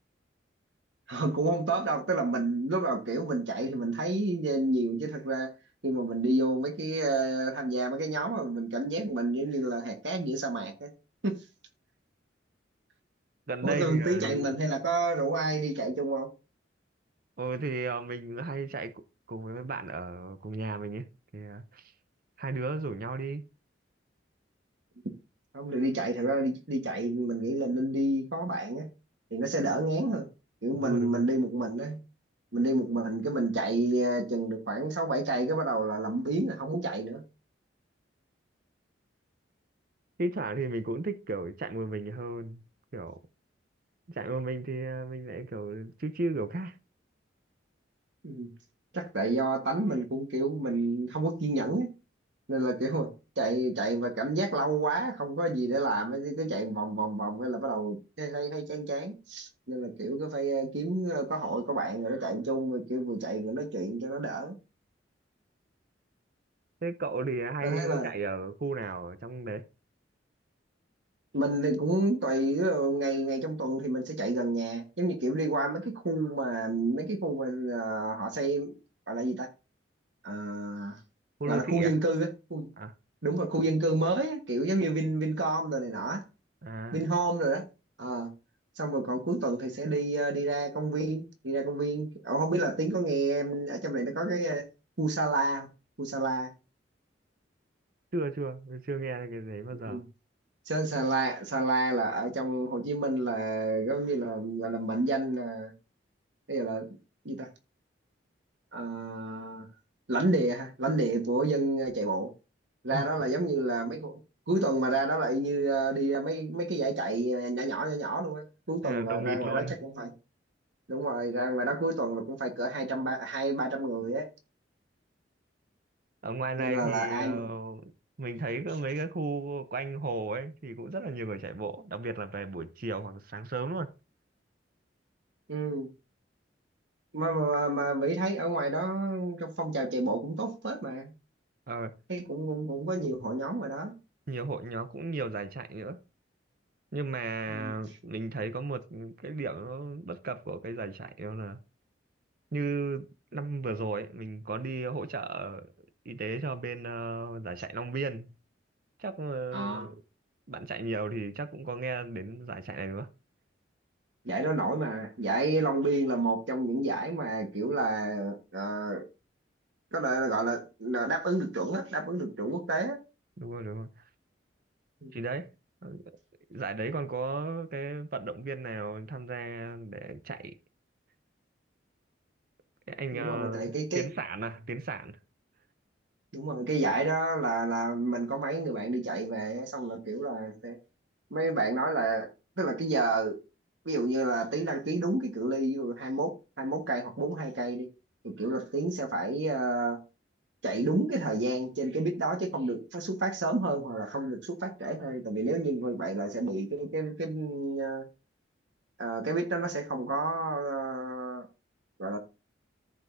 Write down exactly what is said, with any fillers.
Cũng không tốt đâu, tức là mình lúc đầu kiểu mình chạy thì mình thấy nhiều, chứ thật ra khi mà mình đi vô mấy cái ờ, tham gia mấy cái nhóm mà mình cảm giác mình giống như là hạt cát giữa sa mạc á. Gần Ủa đây thì thường Tiến chạy mình hay là có rủ ai đi chạy chung không? Ồ thì ờ, mình hay chạy cu- cùng với mấy bạn ở cùng nhà mình ấy thì ờ, hai đứa rủ nhau đi. Không, thì đi chạy thật ra đi, đi chạy mình nghĩ là nên đi có bạn á thì nó sẽ đỡ ngán hơn. Kiểu Đúng rồi, mình đúng rồi. mình đi một mình á, mình đi một mình cái mình chạy ờ, chừng được khoảng sáu bảy cây cái bắt đầu là làm biếng là không muốn chạy nữa. Thi thoảng thì mình cũng thích kiểu chạy một mình hơn, kiểu chạy một mình thì ờ, mình lại kiểu chill chill kiểu khác. Ừ. Chắc tại do tánh mình cũng kiểu mình không có kiên nhẫn á, nên là kiểu chạy chạy và cảm giác lâu quá không có gì để làm ấy, cứ chạy vòng vòng vòng cái là bắt đầu thấy thấy, thấy chán chán, nên là kiểu cứ phải ờ, kiếm ờ, có hội có bạn rồi nó chạy chung rồi kiểu vừa chạy vừa nói chuyện cho nó đỡ. Thế cậu thì Tôi hay thấy là chạy ở khu nào ở trong đấy? mình thì cũng tùy, ờ, ngày ngày trong tuần thì mình sẽ chạy gần nhà, giống như kiểu đi qua mấy cái khu mà mấy cái khu mà ờ, họ xây, gọi là gì ta. Ờ, Khu gọi đô là thị khu à? dân cư á, khu, À, đúng rồi, khu dân cư mới á, kiểu giống như Vin Vincom rồi này nọ, à, Vinhome rồi đó. Ờ, xong rồi còn cuối tuần thì sẽ đi ờ, đi ra công viên, đi ra công viên. Ờ, không biết là Tiến có nghe em ở trong này nó có cái ờ, Fusala Fusala chưa chưa chưa nghe cái đấy bao giờ. Sơn Sala Sala là ở trong Hồ Chí Minh, là giống như là gọi là mệnh danh là cái gọi là gì ta. Ờ, lãnh địa ha, lãnh địa của dân chạy bộ. Ra đó là giống như là mấy cu- cuối tuần mà ra đó là y như ờ, đi ra mấy mấy cái giải chạy ờ, nhỏ nhỏ nhỏ nhỏ luôn á, cuối Thế là tuần là đông ra nghịt ngoài đó luôn. chắc cũng phải, đúng rồi, ra ngoài đó cuối tuần là cũng phải cỡ hai trăm ba hai ba trăm người á, Ở ngoài nên này là là thì ờ, ai. mình thấy có mấy cái khu quanh hồ ấy thì cũng rất là nhiều người chạy bộ, đặc biệt là về buổi chiều hoặc sáng sớm luôn. Ừ. mà mà, mà Vĩ thấy ở ngoài đó trong phong trào chạy bộ cũng tốt phết mà, Ờ, thấy cũng, cũng cũng có nhiều hội nhóm ở đó. nhiều hội nhóm cũng nhiều giải chạy nữa, nhưng Ừ. mà mình thấy có một cái điểm nó bất cập của cái giải chạy đó là như năm vừa rồi ấy, mình có đi hỗ trợ y tế cho bên ờ, giải chạy Long Biên. Chắc ờ, À, bạn chạy nhiều thì chắc cũng có nghe đến giải chạy này nữa. giải đó nổi mà, giải Long Biên là một trong những giải mà kiểu là ờ, có thể là gọi là, là đáp ứng được chuẩn á, đáp ứng được chuẩn quốc tế á. Đúng rồi, đúng rồi. Thì đấy, ờ, giải đấy còn có cái vận động viên nào tham gia để chạy, cái anh Đúng rồi, ờ, tại cái Tiến cái Sản à, Tiến Sản. đúng rồi, cái giải đó là là mình có mấy người bạn đi chạy về á, xong là kiểu là mấy bạn nói là, tức là cái giờ ví dụ như là Tiến đăng ký đúng cái cự ly, ví dụ hai mốt hai mốt cây hoặc bốn mươi hai cây đi, thì kiểu là Tiến sẽ phải ờ, chạy đúng cái thời gian trên cái bit đó, chứ không được phát xuất phát sớm hơn hoặc là không được xuất phát trễ hơn, tại vì nếu như như vậy là sẽ bị cái cái cái ờ, ờ, cái bit đó nó sẽ không có ờ, gọi là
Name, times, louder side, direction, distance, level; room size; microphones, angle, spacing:
voice 1, 1.1-5.5 5.8-10.9 11.2-11.3 13.6-16.3 25.5-28.9 29.3-30.3 30.6-32.0 32.5-37.2 48.2-48.5 48.9-51.9 52.5-64.6 67.6-68.1 71.3-78.7 79.1-79.5 80.2-81.0 81.4-82.7 83.2-86.2 86.9-87.6 88.0-88.3 88.8-94.7 95.0-95.7 96.0-96.5 99.8-100.0 100.7-105.7 106.5-106.9 107.2-107.5 108.7-109.7 110.1-112.3 112.8-114.2 114.5-120.1 120.9-124.3 126.6-127.5 135.5-135.9 137.1-141.1 142.1-143.9 147.5-147.7 159.5-159.9 164.2-169.0 169.9-173.0 175.0-175.1 183.1-184.0 186.3-190.8 191.3-192.3 192.6-193.4 193.8-197.9 198.4-200.0 200.6-208.1 209.0-211.5 212.0-212.2, right 2 dB, 80° right, 1.5 m, -30 dB
voice 2, 13.5-14.5 17.4-19.0 19.3-21.1 21.3-21.9 22.4-23.4 30.7-31.3 40.2-42.6 42.9-43.2 44.1-46.7 66.8-69.6 81.4-81.9 82.8-82.9 86.6-87.0 98.1-100.0 112.9-113.1 118.8-119.8 126.2-127.9 128.2-133.9 141.7-142.0 144.3-146.0 146.9-151.6 152.5-153.1 153.3-155.7 156.1-158.3 159.0-160.0 160.5-163.1 173.4-174.0 175.1-175.5 175.8-176.0 176.5-180.5 182.9-185.2, right 3 dB, 50° right, 0.7 m, -35 dB
14.0 x 5.3 x 2.7 m
head